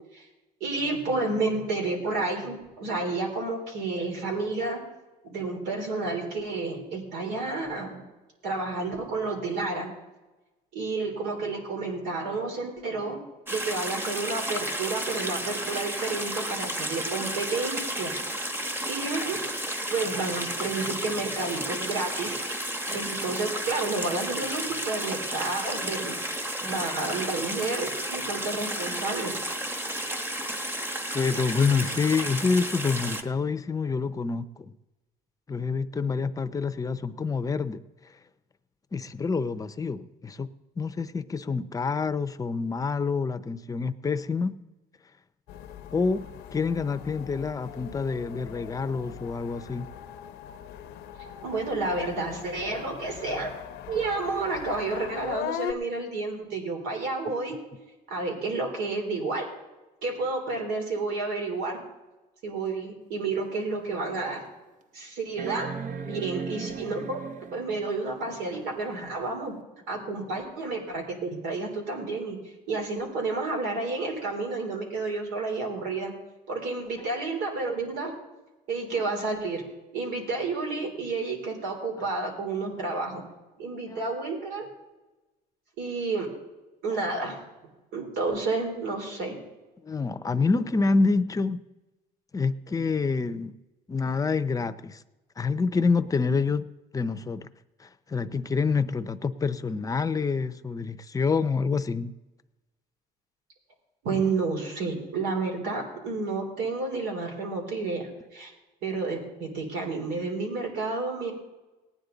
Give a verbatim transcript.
Y pues me enteré por ahí, o sea, ella como que es amiga de un personal que está ya trabajando con los de Lara y como que le comentaron o se enteró de que van a hacer una apertura, pero una apertura diferente para hacerle competencia. Y pues van a hacer que mercaditos gratis. Entonces, claro, no van a hacer unos supermercados, van a ser bastante responsables. Pero bueno, ese, ese supermercado buenísimo yo lo conozco. Los he visto en varias partes de la ciudad, son como verdes. Y siempre lo veo vacío. Eso no sé si es que son caros, son malos, la atención es pésima, o quieren ganar clientela a punta de, de regalos o algo así. Bueno, la verdad, sea lo que sea, mi amor, a caballo regalado no se le mira el diente. Yo para allá voy a ver qué es lo que es de igual. ¿Qué puedo perder si voy a averiguar? Si voy y miro qué es lo que van a dar. Si da, bien. Y si no, pues me doy una paseadita. Pero ajá, vamos, acompáñame para que te distraigas tú también. Y, y así nos podemos hablar ahí en el camino y no me quedo yo sola y aburrida. Porque invité a Linda, pero Linda, ¿y qué va a salir? Invité a Yuli y ella que está ocupada con unos trabajos. Invité a Wilker y nada. Entonces, no sé. No, a mí lo que me han dicho es que nada es gratis. Algo quieren obtener ellos de nosotros. ¿Será que quieren nuestros datos personales o dirección o algo así? Pues no sé, la verdad no tengo ni la más remota idea. Pero desde que a mí me den mi mercado, mi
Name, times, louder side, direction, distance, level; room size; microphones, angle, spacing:
voice 1, 0.6-4.8 5.2-8.0 8.4-9.9 10.7-13.2 13.5-18.1 18.9-19.4 19.9-22.4 22.9-26.1 26.6-29.4 51.4-53.5 53.9-57.6 58.1-59.5 60.0-61.8 62.4-64.4 64.9-65.7 66.0-67.2 67.5-69.5 69.9-72.4 72.7-76.1 76.5-78.1 78.7-79.6 79.9-83.2 83.6-84.7 85.8-86.3 86.8-87.4 87.9-89.4 104.0-108.5 108.8-111.3, right 3 dB, 90° right, 3.7 m, -30 dB
sound 1, 13.5-33.2, right 1 dB, 15° right, 1.1 m, -32 dB
voice 2, 31.1-34.7 35.5-37.8 38.9-40.5 40.8-44.6 45.9-46.3 46.5-49.9 66.1-66.2 67.7-67.8 69.9-70.1 77.0-77.1 83.9-84.1 86.9-87.1 89.8-91.6 92.3-93.6 93.9-95.0 95.4-96.7 96.9-97.5 97.8-102.1, left 4 dB, 20° left, 0.6 m, -27 dB
sound 2, 45.5-55.7, left 10 dB, 80° left, 0.7 m, -40 dB
sound 3, 63.2-63.3 63.9-64.0 65.4-67.9 69.6-69.7, right 6 dB, 50° right, 0.7 m, -37 dB
18.5 x 9.7 x 3.9 m
cardioid pair, 110°, 17 cm